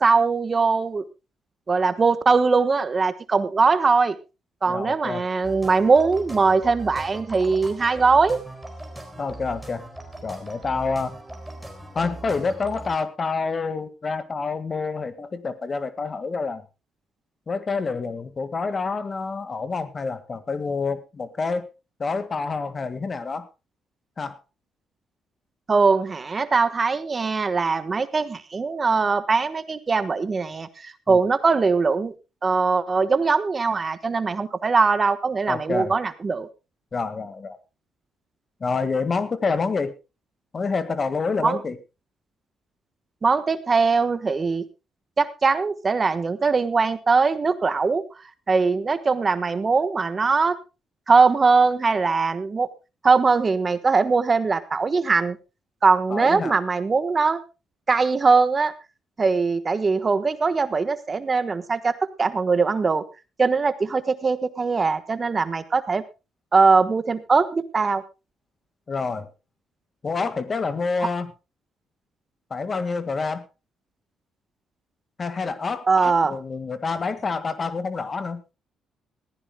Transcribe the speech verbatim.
sau vô gọi là vô tư luôn á, là chỉ còn một gói thôi. Còn rồi, nếu okay. mà mày muốn mời thêm bạn thì hai gói. Ok ok rồi để tao thôi có gì đó tao tao tao ra tao mua thì tao sẽ chụp và cho mày coi thử coi là với cái liều lượng của gói đó nó ổn không, hay là cần phải mua một cái gói to hơn hay là như thế nào đó ha. Thường hả, tao thấy nha là mấy cái hãng uh, bán mấy cái gia vị này nè, thường nó có liều lượng uh, giống giống nhau à, cho nên mày không cần phải lo đâu, có nghĩa là okay. mày mua gói nào cũng được. Rồi rồi rồi. Rồi vậy món tiếp theo là món gì? Món tiếp theo tao còn lưu ý là món, món gì? Món tiếp theo thì chắc chắn sẽ là những cái liên quan tới nước lẩu. Thì nói chung là mày muốn mà nó thơm hơn hay là thơm hơn thì mày có thể mua thêm là tỏi với hành. Còn tỏi nếu hả? mà mày muốn nó cay hơn á, thì tại vì thường cái gói gia vị nó sẽ nêm làm sao cho tất cả mọi người đều ăn được, cho nên là chỉ hơi the the the the à, cho nên là mày có thể uh, mua thêm ớt giúp tao. Rồi mua ớt thì chắc là mua phải bao nhiêu gram, hay, hay là ớt ờ. người, người ta bán sao ta ta cũng không rõ nữa.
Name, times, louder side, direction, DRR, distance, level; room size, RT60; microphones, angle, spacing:
voice 1, 0.0-1.0 1.7-4.1 4.6-8.4 25.7-32.1 32.4-36.5 41.4-41.6 43.2-44.6 45.2-48.0 48.5-50.6 51.1-52.7 53.0-55.4 55.8-57.4 57.9-58.7 59.2-63.0 63.4-66.0 66.5-68.0 75.9-76.4, right 4 dB, 35° right, 13 dB, 1.3 m, -21 dB
voice 2, 4.7-5.2 9.2-9.8 10.2-11.2 12.0-16.6 17.5-21.7 22.0-23.5 24.2-24.4 31.1-31.2 35.5-35.9 36.9-37.6 38.6-39.9 40.5-41.8 56.1-56.6 68.9-69.3 70.0-71.3 72.5-73.5 75.2-78.4, left 4 dB, 35° left, 12 dB, 1.7 m, -27 dB
sound 1, 5.4-12.9, right 1 dB, ahead, 4.1 m, -39 dB
20.5 x 15.0 x 2.2 m, 0.28 s
cardioid pair, 90°, 0 cm